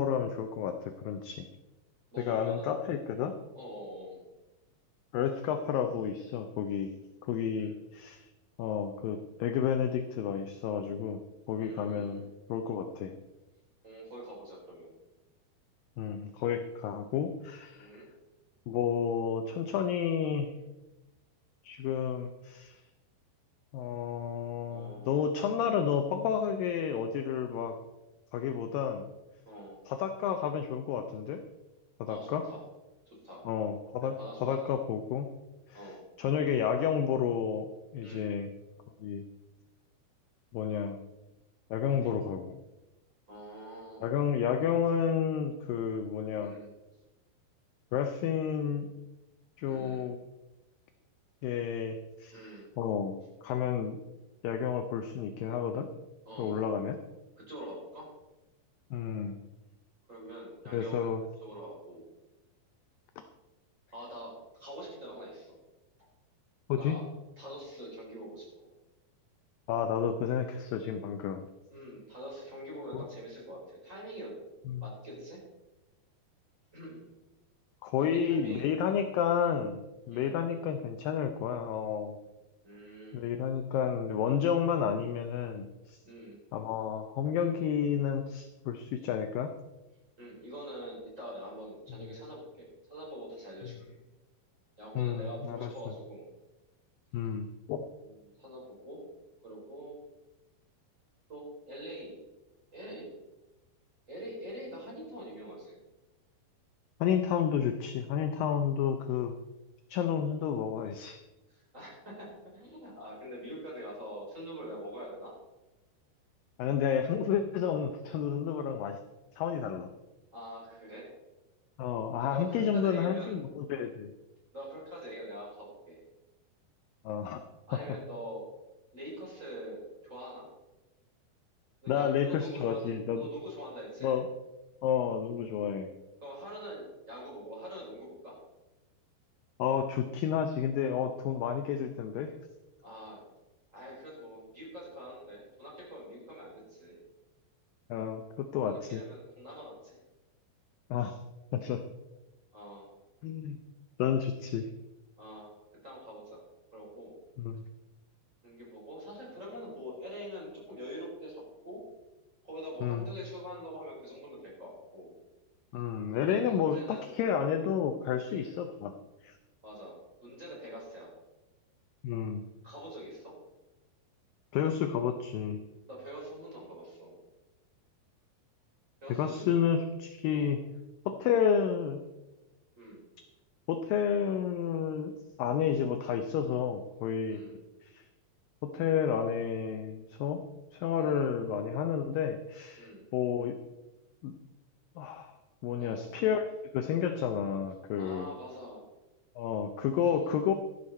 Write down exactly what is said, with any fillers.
으로 하면 좋을 것 같아. 브런치. 내가 아는 카페 있거든? 어. 에arth 카페라고 있어. 거기 거기 어 그 에그 베네딕트 막 있어가지고 거기 가면 좋을 것 같아. 음, 거기 가보자 그러면. 음 거기 가고 음. 뭐 천천히 지금 어 너무 첫날은 너무 빡빡하게 어디를 막 가기보단 어. 바닷가 가면 좋을 것 같은데? 아, 바닷가? 좋다. 좋다. 어 바다 바다 좋아. 바닷가 보고 어. 저녁에 야경 보러 음. 이제 거기 뭐냐 야경 보러 가고 어. 야경 야경은 그 뭐냐 음. 그래핀 음. 쪽에 음. 어 가면 야경을 볼 수는 있긴 하거든. 그 어. 올라가면. 그쪽으로 가볼까? 음 그러면 야경 그래서 쪽으로 가고. 아, 나 가고 싶은 데가 하나 있어. 뭐지? 나 다저스 경기 보고 싶어. 아 나도 그 생각했어 지금 방금. 음, 다저스 경기 보면 딱 어? 재밌을 것 같아. 타이밍이 음. 맞겠지? 경기 거의 매일 타이밍이. 하니까 매일 음, 하니까 괜찮을 거야. 어 음, 매일 하니까 원정만 아니면은 음, 아마 홈 경기는 볼 수 있지 않을까? 음. 이거는 이따가 내가 한번 저녁에 음, 찾아볼게. 찾아보고 다시 알려줄게. 야구는 내가 음, 보고 알았어. 싶어가지고 음, 음, 찾아보고 그리고 또 엘에이, 엘에이, 엘에이, 엘에이가 한인타운 유명하지. 한인타운도 좋지. 한인타운도 그 시청동 순두부 먹어야지. 아, 근데 미국까지 가서 순두부를 내가 먹어야 되나? 아 근데 한국에서 먹는 부천도 순두부랑 맛이 차원이 달라. 아, 그래? 어, 아, 한 너가 끼 그렇게까지 정도는 한 번씩 얘기하면 먹어줘야 돼. 너 그렇게까지 얘기하면 내가 가볼게. 어. 아니면 너 레이커스 좋아하나? 너, 나 너, 너 레이커스 누구 좋아? 좋아하지. 너 너, 누구 좋아한다 했지? 너, 어, 누구 좋아해? 그럼 하루는 야구 보고 하루는 농구 볼까? 어, 좋긴 하지. 근데, 어, 돈 많이 깨질 텐데. 아, 아이 그래도 뭐 미국까지 가는데 돈 아낄 거면 미국 가면 안 됐지. 어, 그것도 돈 맞지. 아끼려면 동남아 맞지? 아, 맞아. 어, 난 좋지. 어, 그때 한번 가보자. 그러고 음, 경기 보고 사실 그러면은 뭐 엘에이는 조금 여유롭게 잡고 거기다 뭐 한두 개 음, 추가한다고 하면 그 정도면 될 것 같고 음. 엘에이는 뭐, 딱히 문제는 계획 안 해도 갈 수 있어, 다. 맞아 문제는 베가스야. 음, 가본 적 있어? 베가스 가봤지. 나 베가스 한 번도 안 가봤어. 베가스 베가스는 솔직히, 호텔, 음, 호텔 안에 이제 뭐 다 있어서 거의 음, 호텔 안에서 생활을 많이 하는데, 음, 뭐, 아, 뭐냐, 어, 스피어 그 생겼잖아. 아 그, 맞아. 어, 그거, 그거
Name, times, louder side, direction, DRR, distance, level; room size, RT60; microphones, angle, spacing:
voice 1, 0.0-1.5 2.2-3.3 5.1-6.9 7.3-8.3 8.6-11.2 11.5-13.1 16.0-17.9 18.7-20.5 21.6-22.8 23.7-27.8 28.3-29.0 29.9-31.4 32.0-32.5 33.5-34.2 34.4-35.3 35.7-35.9 36.2-37.7 37.9-38.5 39.0-39.3 40.5-41.0 41.7-42.5 44.0-46.5 47.9-48.9 49.6-50.2 51.4-53.2 53.4-54.0 54.4-55.9 56.4-57.0 58.9-59.4 60.7-61.2 66.7-67.0 69.7-71.4 72.9-73.1 74.7-74.9 77.8-82.2 83.1-86.0 86.5-89.5 95.0-95.7 97.1-97.8 107.0-109.4 109.9-111.2 116.6-119.0 119.4-119.9 121.8-124.1 127.1-127.4 127.7-127.8 131.9-133.3 134.0-134.3 134.8-135.9 139.6-142.3 147.9-149.0 150.9-151.2 151.5-151.8 153.2-153.6 154.0-154.7 157.4-157.6 162.8-163.1 165.7-168.9 169.2-169.3 172.0-172.5 174.5-175.6 179.1-180.6 181.1-182.0 183.7-185.1 185.4-187.4 187.8-188.0 188.6-190.4 190.7-193.6 194.2-194.4 195.0-195.3 195.6-196.5 196.7-198.3 199.4-200.5, left 8 dB, 80° left, 7 dB, 2.1 m, -31 dB
voice 2, 2.1-2.7 3.5-4.2 7.5-7.7 11.6-12.3 13.8-14.9 17.8-18.1 24.7-25.1 29.5-29.8 32.1-32.6 33.1-33.4 34.0-34.8 35.7-36.0 38.0-38.3 41.9-42.1 43.3-44.1 46.4-46.7 49.6-50.1 52.3-52.7 56.2-56.6 57.4-58.1 60.1-61.1 61.4-62.0 63.9-65.6 66.7-67.0 67.4-68.4 71.7-74.3 74.8-75.4 76.7-77.0 78.0-78.8 80.1-80.4 82.6-83.3 86.0-86.4 90.2-94.0 94.8-96.3 98.0-99.0 99.4-100.0 101.3-102.2 102.7-103.1 104.1-105.7 111.5-112.3 112.5-115.3 120.3-121.1 122.2-123.4 124.5-126.0 127.7-128.4 128.9-130.5 131.8-134.2 136.2-138.3 142.8-143.2 143.7-147.0 148.6-150.0 152.5-152.9 155.2-155.5 155.8-156.4 156.7-157.1 158.4-161.8 162.4-165.1 166.3-167.2 168.3-168.6 169.6-170.0 170.2-171.1 172.6-173.3 175.9-177.1 179.0-179.5 180.3-180.5 182.8-183.0 187.3-187.6 190.9-191.2 192.8-193.1 195.8-196.1 198.0-198.8 200.0-200.4, equal, 20° right, -4 dB, 4.5 m, -45 dB
13.0 x 11.5 x 4.2 m, 1.0 s
omnidirectional pair, 4.6 m